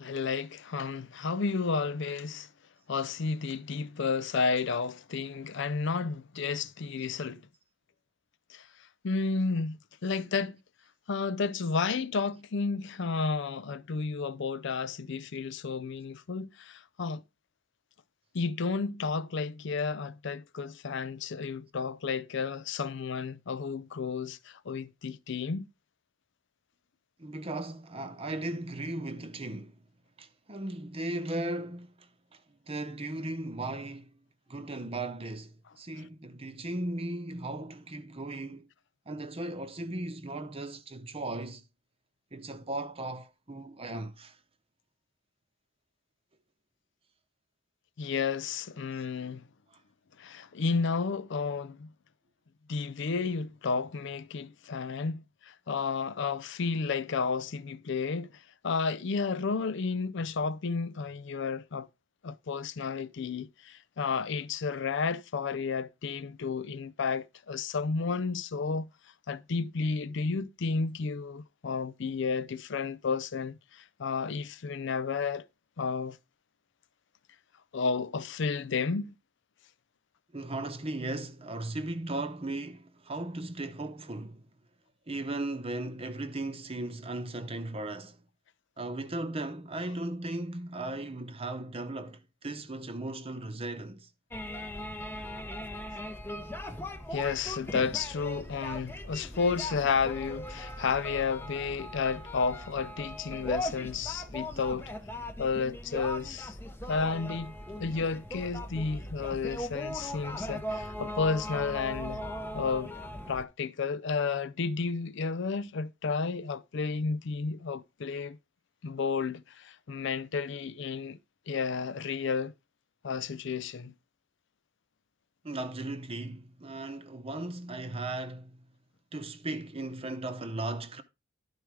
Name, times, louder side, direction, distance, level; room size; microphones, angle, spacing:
voice 1, 0.0-2.5 2.9-7.4 8.5-8.7 9.0-10.6 11.1-17.2 18.3-25.7 48.0-49.4 50.2-51.9 52.7-61.9 62.2-68.9 69.3-75.5 75.8-76.2 77.7-79.1 97.1-104.9 105.4-106.6 106.9-107.5 107.8-112.2 112.5-112.9 113.3-118.4 118.8-121.2 121.5-122.5 123.0-123.9, left 5 dB, 65° left, 0.5 m, -32 dB
voice 2, 27.2-29.8 30.2-32.4 32.7-34.1 34.5-38.7 39.1-41.6 42.3-44.4 80.3-84.5 85.1-88.2 88.8-94.1 104.5-104.6 125.4-128.7 129.1-131.0, right 2 dB, 30° right, 0.8 m, -37 dB
sound 1, 94.3-113.4, left 1 dB, 10° left, 0.7 m, -39 dB
11.5 x 4.7 x 4.7 m
head